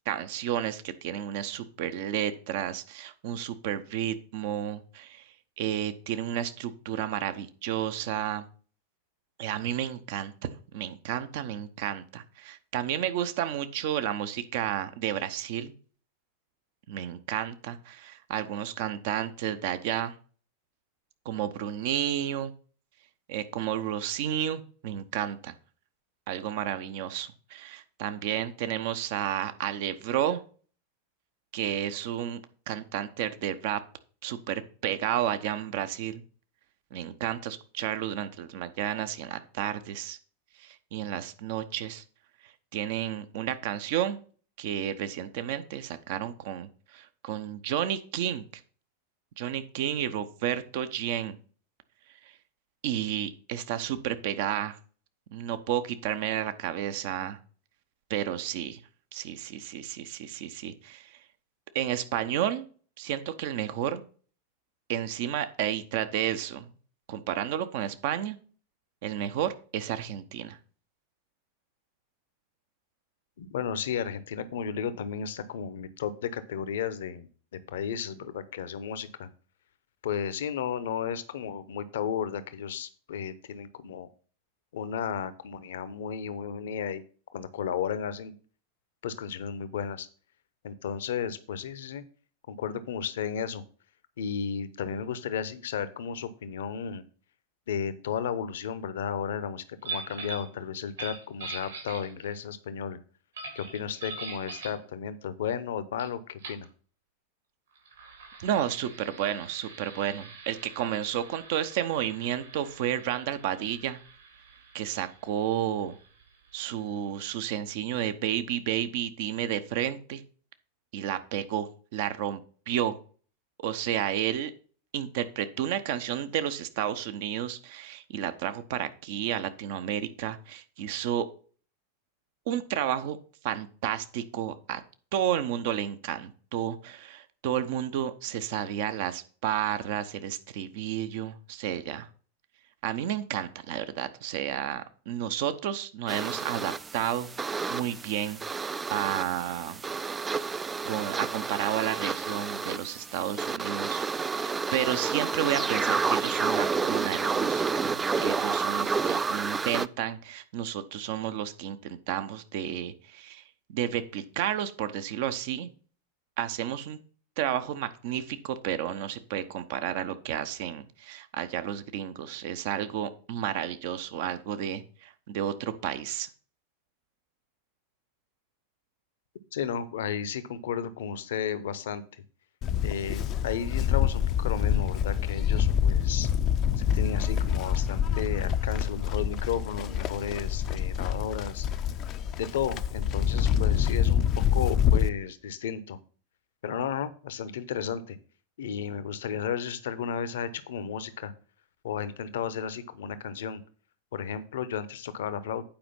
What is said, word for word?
canciones que tienen unas super letras, un super ritmo, eh, tienen una estructura maravillosa. Eh, A mí me encanta, me encanta, me encanta. También me gusta mucho la música de Brasil, me encanta. Algunos cantantes de allá, como Bruninho, eh, como Rocinho, me encantan. Algo maravilloso. También tenemos a, a Lebro, que es un cantante de rap súper pegado allá en Brasil. Me encanta escucharlo durante las mañanas y en las tardes y en las noches. Tienen una canción que recientemente sacaron con, con Johnny King, Johnny King y Roberto Gien. Y está súper pegada. No puedo quitarme de la cabeza, pero sí, sí, sí, sí, sí, sí, sí, sí. En español, siento que el mejor, encima eh, y tras de eso, comparándolo con España, el mejor es Argentina. Bueno, sí, Argentina, como yo le digo, también está como en mi top de categorías de, de países, ¿verdad? Que hacen música. Pues sí, no, no es como muy tabú, ¿verdad? Que ellos eh, tienen como una comunidad muy, muy unida y cuando colaboran hacen pues canciones muy buenas. Entonces, pues sí, sí, sí, concuerdo con usted en eso. Y también me gustaría sí, saber como su opinión de toda la evolución, ¿verdad? Ahora de la música, cómo ha cambiado, tal vez el trap, cómo se ha adaptado de inglés a español. ¿Qué opina usted como de este adaptamiento? ¿Es bueno o es malo? ¿Qué opina? No, súper bueno, súper bueno. El que comenzó con todo este movimiento fue Randall Badilla, que sacó su, su sencillo de Baby, Baby, dime de frente y la pegó, la rompió. O sea, él interpretó una canción de los Estados Unidos y la trajo para aquí, a Latinoamérica. Hizo un trabajo fantástico, a todo el mundo le encantó, todo el mundo se sabía las barras, el estribillo, o sea, ya. A mí me encanta, la verdad, o sea, nosotros nos hemos adaptado muy bien a, con- a comparado a la región de los Estados Unidos, pero siempre voy a pensar que ellos son la cuna de la música, que ellos son los que intentan, nosotros somos los que intentamos de, de replicarlos, por decirlo así. Hacemos un trabajo magnífico, pero no se puede comparar a lo que hacen allá los gringos. Es algo maravilloso, algo de, de otro país. Sí, no, ahí sí concuerdo con usted bastante. Eh, ahí entramos un poco a lo mismo, ¿verdad? Que ellos pues sí tienen así como bastante alcance, los mejores micrófonos, mejores eh, grabadoras, de todo. Entonces pues sí es un poco pues distinto. Pero no, no, bastante interesante. Y me gustaría saber si usted alguna vez ha hecho como música o ha intentado hacer así como una canción. Por ejemplo, yo antes tocaba la flauta,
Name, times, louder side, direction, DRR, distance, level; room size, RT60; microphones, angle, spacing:
voice 1, 0.0-8.4 9.4-10.3 10.7-15.7 16.9-20.1 21.2-22.5 23.3-25.5 26.3-30.4 31.5-32.4 32.7-33.8 34.2-36.2 36.9-40.2 40.6-42.0 42.4-44.2 44.6-48.4 49.4-51.4 52.2-52.4 52.8-54.8 55.3-57.4 58.1-58.8 59.1-61.2 61.7-62.7 63.0-64.0 64.9-66.7 67.1-68.4 69.0-70.6 108.4-114.0 114.7-116.0 116.5-120.2 120.9-122.4 122.7-123.0 123.6-124.5 124.9-131.3 132.5-133.2 133.4-134.8 135.1-142.1 142.8-149.8 150.9-163.4 163.7-165.7 166.4-167.0 167.4-176.3, right 10 dB, 50° right, 11 dB, 0.8 m, -31 dB
voice 2, 73.4-79.3 80.0-84.1 84.7-87.0 87.3-88.4 89.0-90.1 90.6-92.0 92.5-93.6 94.2-97.0 97.7-103.0 103.5-106.7 179.5-182.0 182.8-186.3 186.8-191.7 192.4-194.2 194.5-196.0 196.6-198.2 198.6-201.3 201.8-203.6 204.1-205.7, left 8 dB, 60° left, 15 dB, 0.8 m, -33 dB
Soda on ice, 99.8-100.5 100.9-102.4 103.3-104.8 106.0-106.1 106.4-106.6 107.7-117.0, right 4 dB, 65° right, 3.6 m, -43 dB
Radio annoyance, 146.1-159.9, right 5 dB, 15° right, 0.3 m, -30 dB
Livestock farm animals working animals, 182.6-195.1, left 9 dB, 35° left, 0.5 m, -26 dB
8.8 x 5.0 x 5.6 m, 0.41 s
figure-of-eight pair, 90°, 0 cm